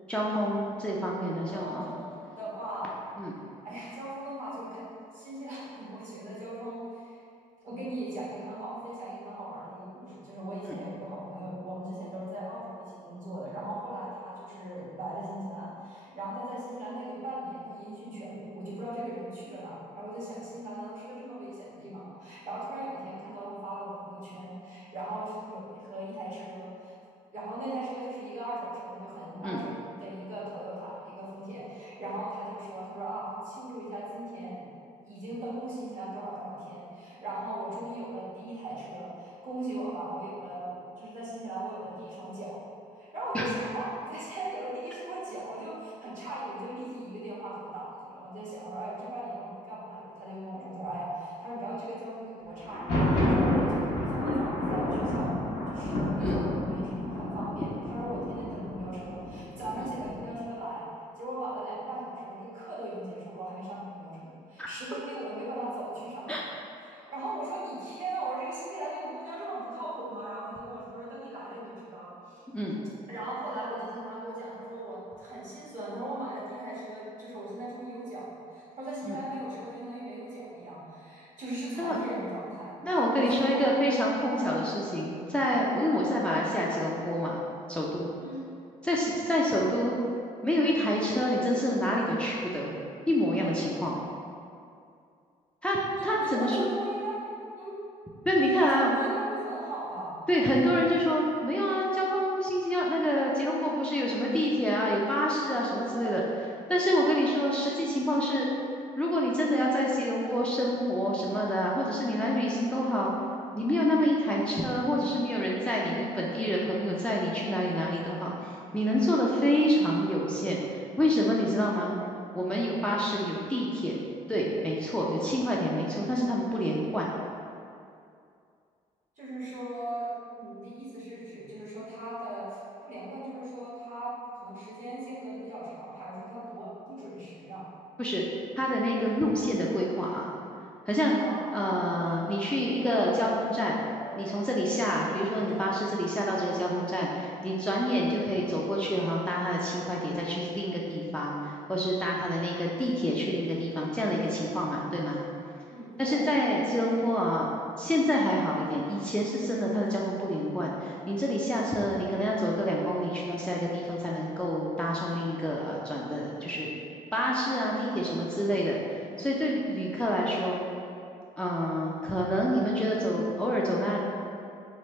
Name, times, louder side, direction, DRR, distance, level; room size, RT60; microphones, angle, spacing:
voice 1, 0.1-1.8 3.2-3.3 10.7-10.8 29.4-29.6 43.3-43.4 56.2-56.4 64.6-64.7 66.3-66.4 72.5-72.8 79.1-79.2 81.8-82.0 82.8-87.4 87.7-88.1 88.8-89.9 90.4-92.7 93.1-94.0 95.6-95.8 96.0-96.7 98.3-99.0 100.3-106.2 106.7-108.5 109.0-113.1 113.5-122.0 122.3-124.0 124.3-127.1 138.0-138.2 138.6-140.3 140.9-141.2 141.5-143.8 144.1-155.2 156.0-166.7 167.1-170.6 171.4-174.0, equal, 5° left, -4 dB, 0.4 m, -28 dB
voice 2, 1.5-2.9 3.6-4.8 5.1-7.2 7.6-26.9 27.3-29.7 30.0-34.7 35.0-42.6 42.9-55.4 55.7-60.9 61.2-66.4 66.8-72.4 73.1-82.7 83.2-83.7 85.9-86.2 88.2-88.5 95.8-97.8 98.4-100.2 105.8-106.2 114.1-114.4 129.2-130.1 130.3-137.6 141.2-141.9 142.3-142.4 142.8-143.0 155.7-156.2 167.6-168.2, right 1 dB, 55° right, -8 dB, 1.3 m, -38 dB
Thunder, 52.6-60.4, left 1 dB, 90° left, 0.8 m, -30 dB
sound 1, 142.1-142.4 143.3-144.8 145.1-145.9, equal, 85° right, 0.6 m, -44 dB
3.2 x 2.2 x 3.0 m, 2.4 s
supercardioid pair, 60°, 15 cm